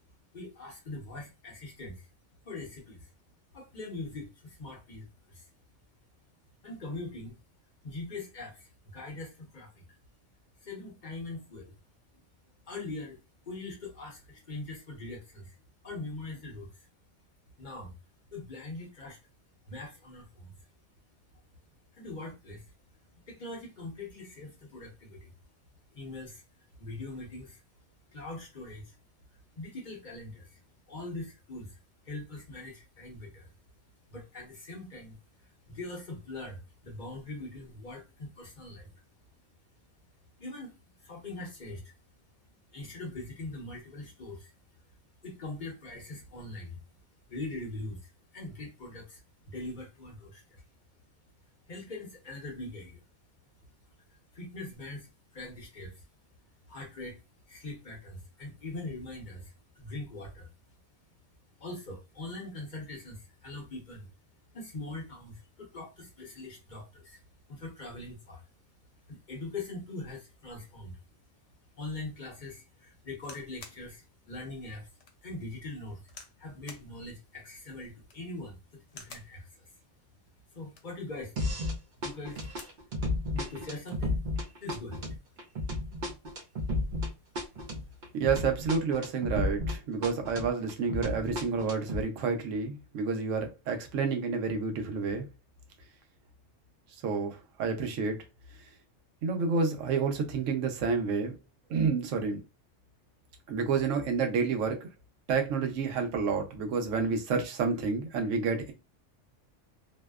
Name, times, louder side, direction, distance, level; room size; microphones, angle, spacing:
voice 1, 0.3-2.1 2.4-3.1 3.5-5.5 6.6-7.4 7.8-10.0 10.6-11.7 12.1-12.2 12.6-15.6 15.8-16.9 17.6-18.0 18.3-19.2 19.6-20.5 21.9-22.7 23.3-25.3 25.9-27.6 28.1-29.0 29.6-33.5 34.1-38.9 40.4-40.7 41.0-41.9 42.7-44.5 45.2-46.8 47.3-50.6 51.7-53.0 54.1-56.1 56.7-60.5 61.6-64.1 64.5-67.2 67.5-68.5 69.1-71.0 71.8-79.8 80.5-81.6 82.0-82.5 83.3-84.2 84.6-85.2, left 2 dB, 45° left, 0.9 m, -42 dB
sound 1, 73.2-73.8 74.4-74.5 75.0-75.2 76.1-76.4 76.7-76.9 77.9-78.3 78.9-79.3 80.6-81.0 82.1-82.8 83.2-83.3 83.5-84.0 84.9-85.2, left 4 dB, 70° left, 0.3 m, -50 dB
sound 2, 81.4-81.8 82.0-89.8 90.0-92.0, left 2 dB, 60° right, 0.5 m, -33 dB
voice 2, 88.1-95.3 97.0-98.2 99.2-101.4 101.7-102.4 103.5-104.9 105.3-108.7, right 5 dB, 90° right, 1.0 m, -29 dB
2.7 x 2.1 x 2.2 m
omnidirectional pair, 1.3 m